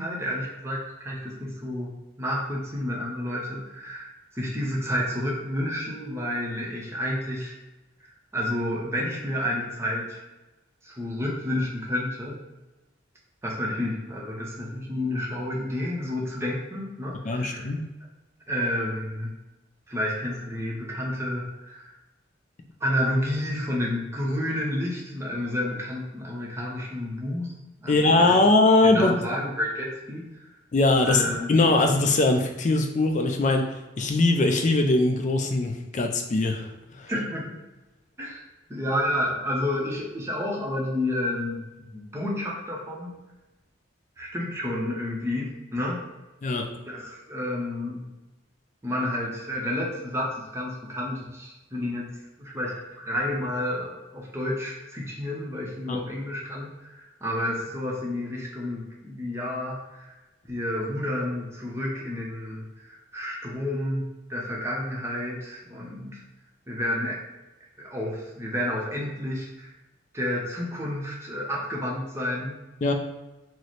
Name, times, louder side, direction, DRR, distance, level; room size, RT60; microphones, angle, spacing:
voice 1, 0.0-7.6 8.3-10.2 10.8-12.4 13.4-17.7 18.5-19.3 19.9-21.9 22.8-27.5 27.8-28.4 28.8-30.2 31.0-31.8 37.1-37.6 38.2-38.4 38.7-41.6 41.9-43.1 44.2-46.0 46.9-48.0 48.8-60.1 60.4-66.2 66.7-67.2 67.8-69.7 70.1-72.6, left 1 dB, 15° right, -3 dB, 0.6 m, -30 dB
voice 2, 17.3-17.8 27.9-29.1 30.7-31.2 31.5-37.1 46.4-46.7 55.9-56.0 72.8-72.9, left 2 dB, 40° left, 4 dB, 0.3 m, -21 dB
3.1 x 2.0 x 4.0 m, 1.1 s
head